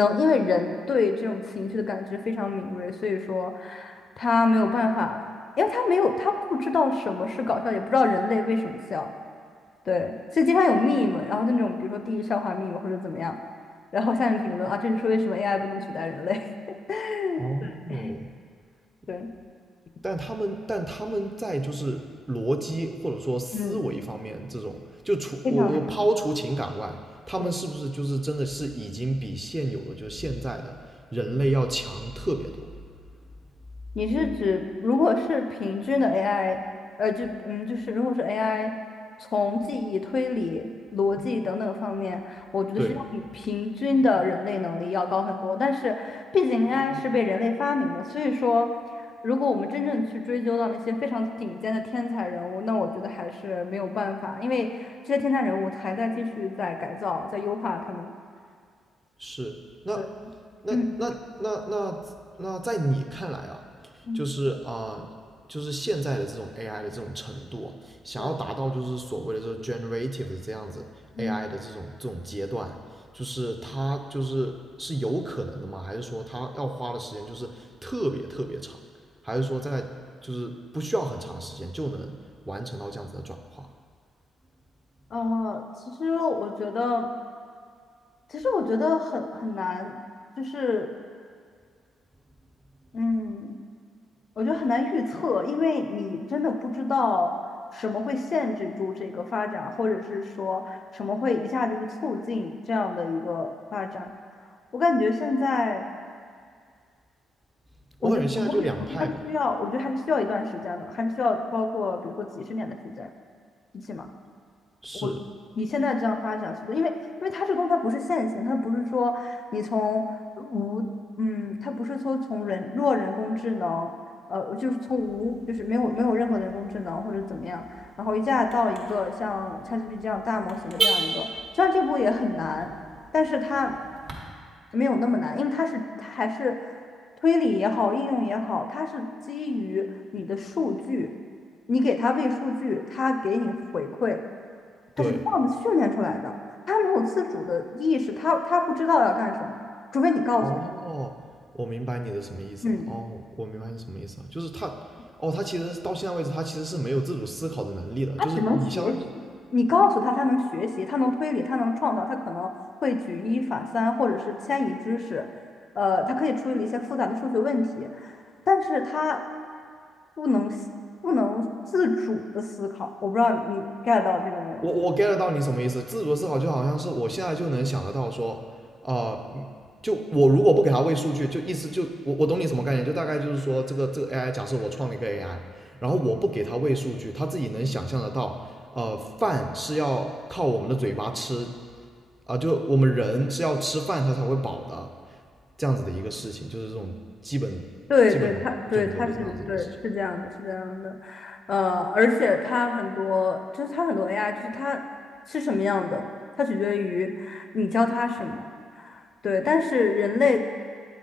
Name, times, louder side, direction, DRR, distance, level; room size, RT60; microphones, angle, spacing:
voice 1, 0.0-5.2 5.6-9.1 9.9-13.4 13.9-16.5 16.9-18.1 19.1-19.3 23.5-23.8 25.4-26.0 27.4-27.5 34.0-36.6 37.0-38.7 39.2-48.7 49.2-58.1 60.0-60.1 60.7-60.9 64.1-64.3 68.2-68.3 71.2-71.4 85.1-87.1 88.3-90.0 90.4-90.9 92.9-93.6 94.4-97.3 97.7-104.1 104.7-105.9 108.0-108.7 109.0-113.1 113.9-114.1 114.9-115.2 115.6-117.0 117.2-120.1 120.4-120.9 121.2-123.9 124.3-127.6 128.0-131.3 131.6-132.7 133.1-133.7 134.7-136.6 137.2-139.9 140.1-141.1 141.7-144.2 145.0-146.4 146.7-149.6 149.9-150.5 152.6-152.9 158.2-159.2 159.5-162.5 162.8-165.3 165.8-168.1 168.5-169.2 170.2-170.6 171.0-171.5 171.7-174.6 197.9-204.8 205.3-206.1 206.4-208.5 208.8-210.5, left 4 dB, 50° left, 7 dB, 0.4 m, -26 dB
voice 2, 17.4-18.3 20.0-27.0 27.3-30.8 31.1-32.7 42.8-43.0 59.2-59.6 59.8-60.1 60.6-62.0 62.4-63.6 64.1-65.1 65.5-70.9 71.2-72.7 73.1-78.8 79.2-79.9 80.2-82.2 82.5-83.7 108.0-109.2 114.8-115.2 145.0-145.2 150.4-151.1 151.5-154.8 155.2-159.1 174.6-178.4 178.8-179.5 179.8-191.5 192.3-194.9 195.6-196.9 197.2-197.6 198.1-198.4 198.7-199.7, right 1 dB, 15° right, 5 dB, 0.5 m, -28 dB
Car / Alarm, 125.0-134.1, right 2 dB, 45° right, 1.1 m, -35 dB
8.1 x 3.9 x 3.8 m, 2.1 s
cardioid pair, 90°, 0 cm